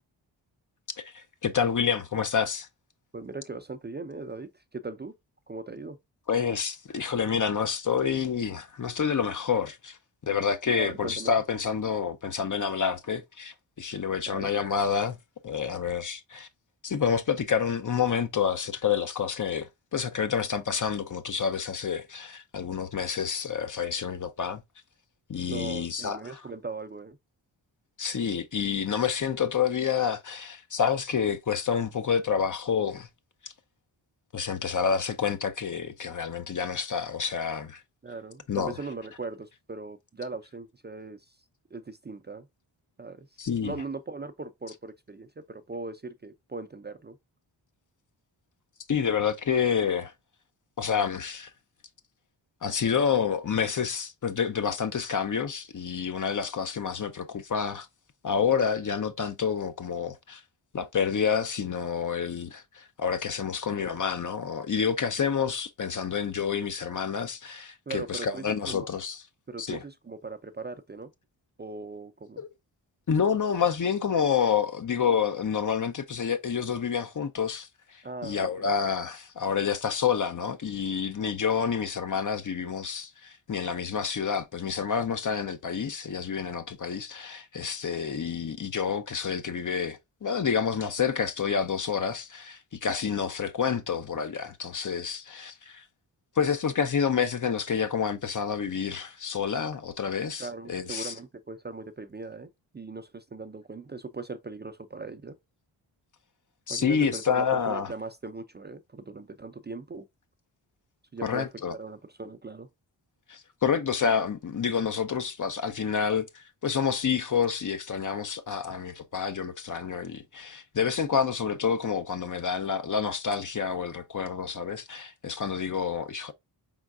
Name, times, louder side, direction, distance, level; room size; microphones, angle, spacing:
voice 1, 1.0-2.7 6.3-10.0 10.2-15.2 15.4-16.5 16.8-24.6 25.3-26.4 28.0-33.1 33.4-33.5 34.3-37.8 38.5-38.7 43.4-43.7 48.9-50.1 50.8-51.5 52.6-57.9 58.2-60.4 60.7-69.2 69.6-69.8 72.4-72.5 73.1-95.9 96.4-101.1 106.7-107.9 111.2-111.8 113.3-126.3, left 7 dB, 40° left, 0.6 m, -28 dB
voice 2, 3.1-5.1 5.5-6.0 10.8-11.3 14.3-14.5 25.5-27.2 38.0-41.4 41.7-42.5 43.0-43.3 43.6-47.2 67.9-68.9 69.5-71.1 71.6-72.4 78.0-78.7 100.4-105.4 106.7-110.0 111.1-112.7, right 3 dB, 20° right, 0.5 m, -39 dB
4.4 x 3.7 x 2.4 m
supercardioid pair, 40°, 49 cm